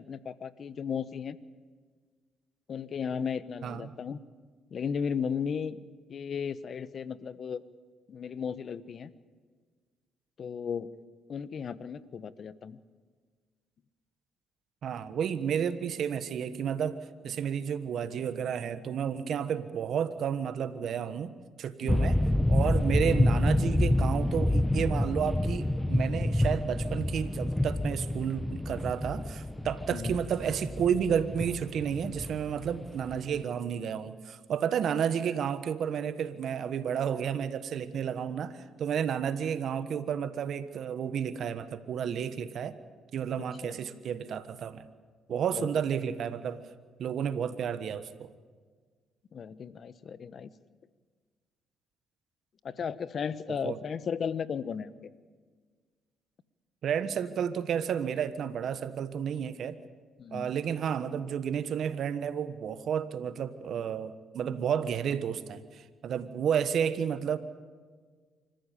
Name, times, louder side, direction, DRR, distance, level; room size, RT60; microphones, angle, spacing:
voice 1, 0.0-1.4 2.7-4.2 4.7-5.8 6.1-7.6 8.1-9.1 10.4-10.9 11.3-12.8 17.3-17.4 21.8-22.1 29.9-30.2 43.6-43.8 45.3-45.8 49.3-50.5 52.6-55.1 60.2-60.5, left 7 dB, 55° left, 16 dB, 1.0 m, -35 dB
voice 2, 3.6-3.9 14.8-17.0 17.2-21.3 21.6-22.2 22.5-42.7 43.1-44.9 45.3-46.6 47.0-48.3 53.6-53.8 56.8-59.8 60.3-67.4, right 8 dB, 65° right, 13 dB, 1.4 m, -31 dB
sound 1, 21.9-33.4, left 1 dB, 10° left, 0.9 m, -28 dB
26.0 x 14.5 x 8.5 m, 1.5 s
supercardioid pair, 75°, 0 cm